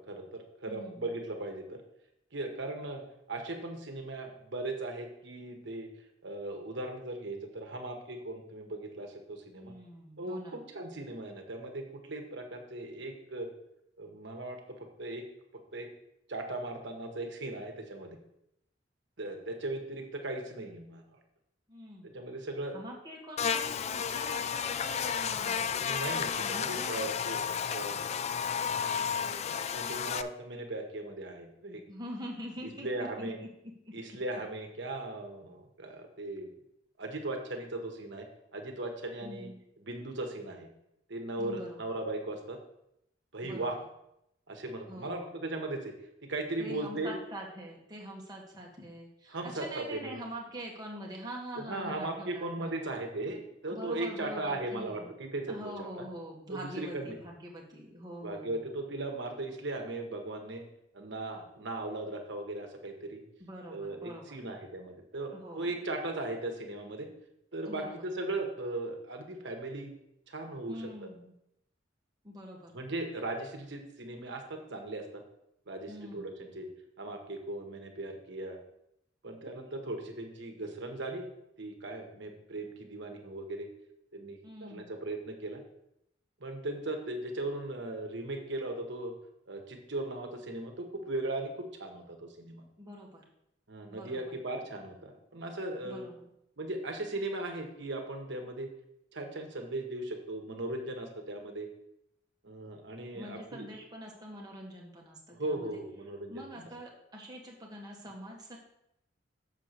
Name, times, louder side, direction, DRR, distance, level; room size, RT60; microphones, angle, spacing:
voice 1, 0.0-1.8 2.3-5.9 6.2-9.7 10.2-13.5 14.0-15.2 15.7-15.9 16.3-18.2 19.2-21.0 22.0-22.7 25.7-27.4 27.7-28.0 28.6-29.4 29.7-31.8 32.6-33.4 33.9-36.5 37.0-38.2 38.5-39.5 39.8-40.7 41.1-42.6 43.3-43.8 44.5-45.9 46.2-47.1 49.3-50.1 51.6-56.1 56.5-57.1 58.2-60.6 60.9-63.2 63.7-67.1 67.5-70.0 70.3-71.1 72.7-75.2 75.7-76.7 77.0-78.6 79.2-81.2 81.6-83.7 84.1-85.6 86.4-89.1 89.5-92.6 93.7-96.1 96.6-98.7 99.1-101.7 102.4-103.7 105.3-106.7, right 2 dB, 65° right, 3 dB, 1.4 m, -38 dB
voice 2, 0.7-1.0 9.5-10.6 21.7-22.1 22.7-25.7 26.4-27.1 31.9-33.5 33.8-34.0 39.2-39.6 41.4-41.9 43.4-43.7 44.9-45.3 46.6-52.9 53.7-55.1 55.5-58.6 63.4-64.4 65.3-65.7 67.6-68.1 70.7-71.3 72.2-72.7 75.9-76.3 84.4-84.9 92.8-93.2 93.9-94.4 95.8-96.3 103.1-105.8 106.3-108.6, equal, 20° right, -1 dB, 1.7 m, -44 dB
Buzz, 23.4-30.2, left 7 dB, 35° left, 0.3 m, -32 dB
7.0 x 4.4 x 6.7 m, 0.78 s
head